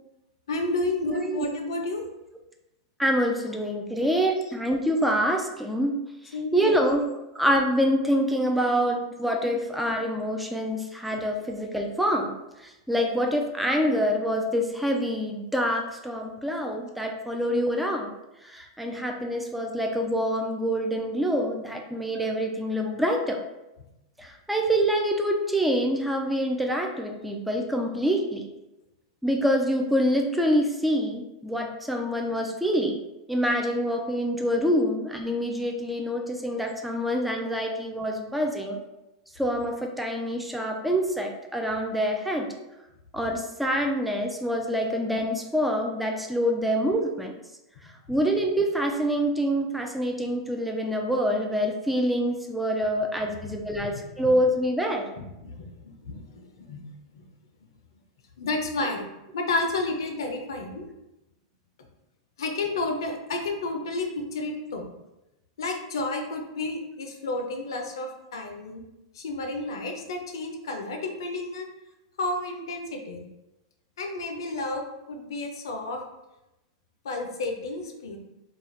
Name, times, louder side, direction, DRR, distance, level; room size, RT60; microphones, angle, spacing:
voice 1, 0.5-2.0 4.3-4.4 6.3-6.9 11.1-11.4 34.8-34.9 38.7-38.8 48.1-48.2 53.2-54.4 55.2-57.2 58.4-59.0 59.3-60.9 62.4-64.9 65.6-68.8 69.1-71.7 72.2-73.2 74.0-74.8 75.1-76.0 77.0-78.2, left 2 dB, 75° left, 3 dB, 0.5 m, -31 dB
voice 2, 1.1-1.4 3.0-5.9 6.5-7.0 7.4-12.3 12.6-18.1 18.4-23.4 24.2-28.4 29.2-33.0 33.3-38.7 39.4-42.5 43.1-47.3 48.1-55.1, equal, ahead, 2 dB, 0.3 m, -26 dB
2.4 x 2.3 x 3.2 m, 0.96 s
hypercardioid pair, 100°, 2 cm